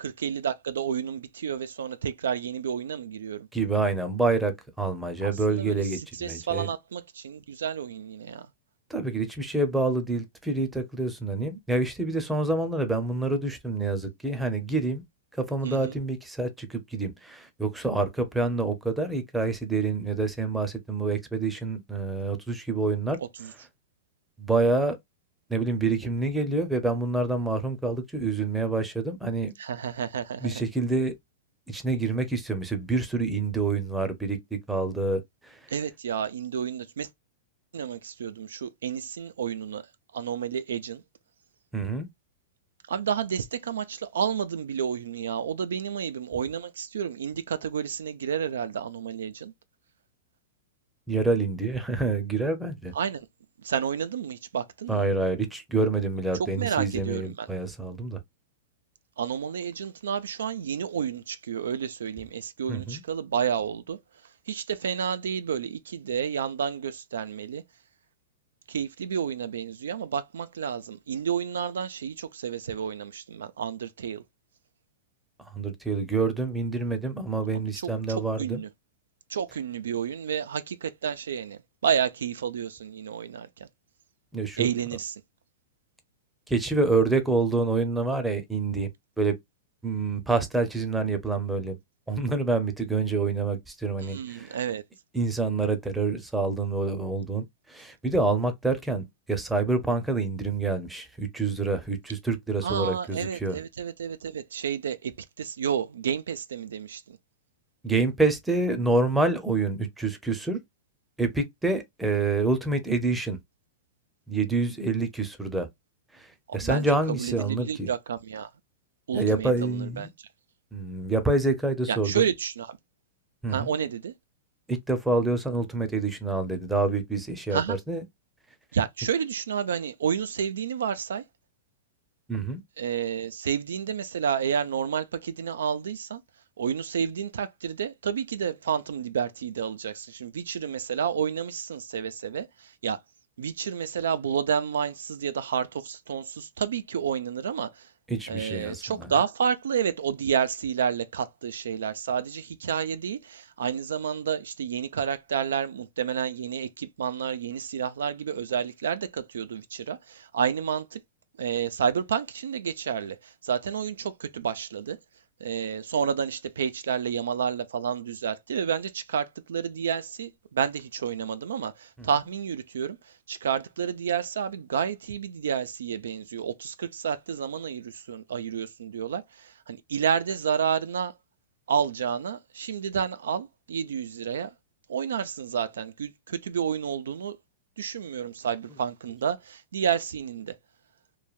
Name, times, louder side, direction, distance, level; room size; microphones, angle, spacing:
voice 1, 0.0-3.5 5.5-8.5 15.6-16.0 23.2-23.5 29.6-30.6 35.7-37.1 37.7-39.8 40.1-41.0 42.9-49.5 52.9-53.2 53.6-55.0 56.3-57.5 59.2-64.0 64.5-67.6 68.7-74.2 77.8-78.7 79.3-83.7 84.6-85.1 94.0-94.8 102.6-105.1 105.4-107.2 116.5-118.5 119.1-120.1 121.9-122.8 123.5-124.1 127.5-127.8 128.7-131.2 132.8-136.2 136.6-143.0 143.4-147.9 148.3-161.0 161.4-165.0 165.4-181.1 181.7-184.5 184.9-187.4 187.8-190.6, right 7 dB, 90° right, 0.3 m, -30 dB
voice 2, 3.5-6.7 8.9-15.0 15.4-23.2 24.4-25.0 25.5-29.5 30.4-31.1 31.7-34.4 34.7-35.2 35.5-35.6 41.7-42.1 51.1-52.9 54.9-58.2 62.7-63.0 75.5-78.6 84.3-84.7 86.5-88.9 89.2-89.4 89.8-91.8 92.1-94.6 95.1-103.6 107.8-110.6 111.2-113.4 114.3-115.7 116.2-116.3 116.5-117.9 119.1-120.1 120.7-122.2 123.4-123.7 124.7-128.0 132.3-132.6 148.1-149.1, right 3 dB, 5° right, 0.6 m, -27 dB
3.1 x 2.2 x 2.3 m
hypercardioid pair, 140°, 0 cm